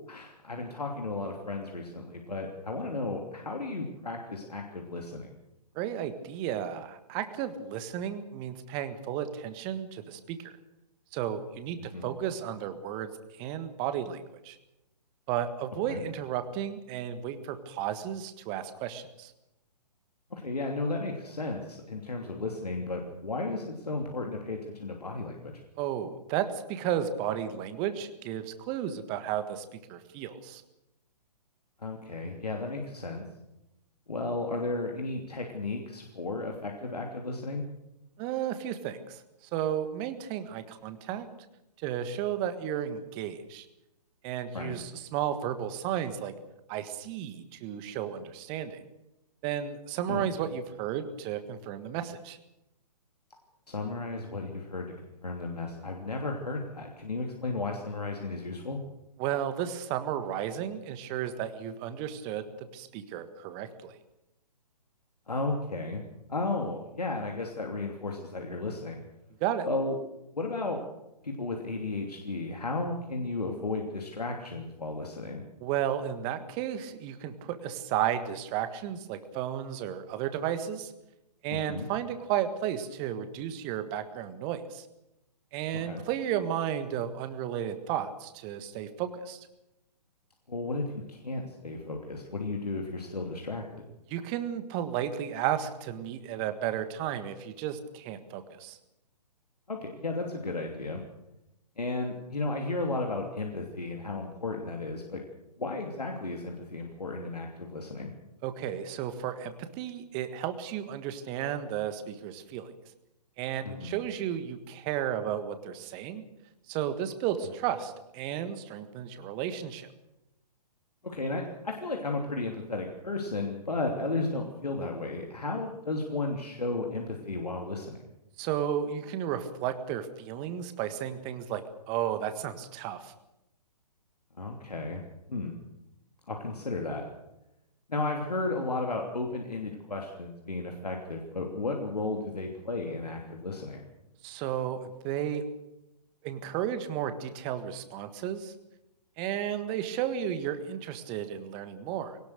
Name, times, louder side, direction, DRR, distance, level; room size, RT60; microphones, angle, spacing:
voice 1, 0.1-5.3 11.8-12.1 15.9-16.0 20.3-25.6 31.8-33.3 34.1-37.7 44.5-44.8 50.1-50.3 53.7-54.9 55.2-58.8 65.3-66.0 66.3-69.0 69.7-70.0 70.3-70.8 71.2-75.4 81.5-81.9 85.7-86.0 90.5-93.8 99.7-101.0 101.8-105.2 105.6-108.1 113.6-114.0 121.0-128.0 134.4-135.0 135.3-135.6 136.3-137.0 137.9-143.8, left 3 dB, 70° left, 1 dB, 3.0 m, -34 dB
voice 2, 5.7-10.5 11.1-14.6 15.3-19.3 25.8-30.6 38.2-39.2 39.5-41.3 41.8-43.6 44.2-46.3 46.7-48.8 49.4-52.4 59.2-64.0 69.4-69.7 75.6-80.9 81.4-84.9 85.5-89.4 94.1-98.8 108.4-112.7 113.4-116.2 116.7-119.9 128.4-133.1 144.2-145.4 146.2-148.5 149.2-152.2, right 10 dB, 25° right, 10 dB, 1.6 m, -33 dB
21.5 x 18.5 x 6.6 m, 0.90 s
figure-of-eight pair, 125°, 21 cm